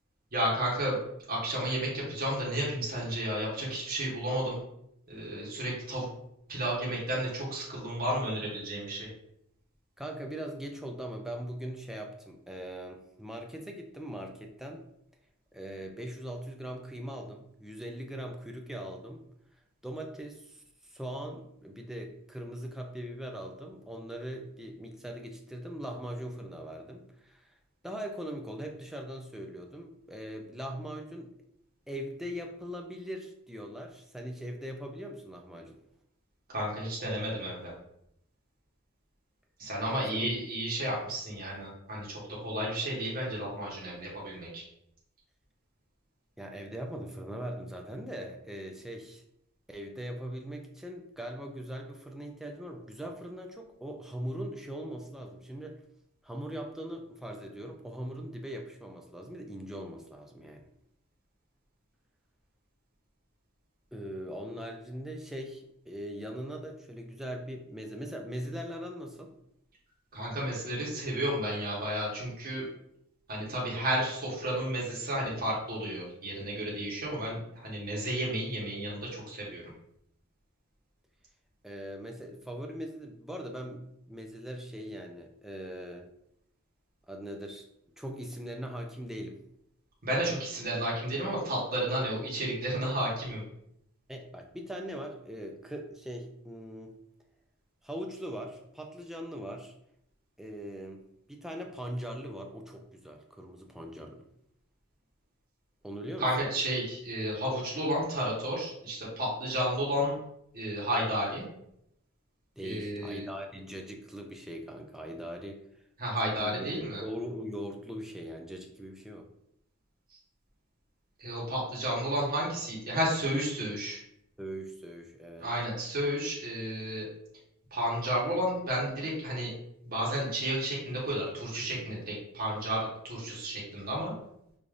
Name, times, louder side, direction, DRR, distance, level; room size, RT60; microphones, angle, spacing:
voice 1, 0.3-1.0 1.3-4.6 5.1-6.1 6.5-9.1 36.5-37.7 39.6-44.6 70.1-72.7 73.3-79.6 90.0-93.4 106.2-110.1 110.5-111.4 112.6-113.2 116.0-117.0 121.2-124.0 125.4-127.0 127.7-129.5 129.8-134.1, right 1 dB, 40° right, -4 dB, 1.1 m, -32 dB
voice 2, 10.0-14.8 15.5-19.2 19.8-27.5 27.8-31.3 31.9-35.8 40.1-40.4 46.4-49.2 49.7-55.8 56.2-60.7 63.9-69.3 81.6-86.1 87.1-87.6 88.0-89.4 94.1-97.0 97.8-99.7 100.4-101.0 101.3-104.2 105.8-106.3 112.6-115.6 116.4-116.7 117.0-119.3 124.4-125.5, equal, ahead, 2 dB, 0.3 m, -40 dB
4.8 x 2.5 x 2.4 m, 0.76 s
head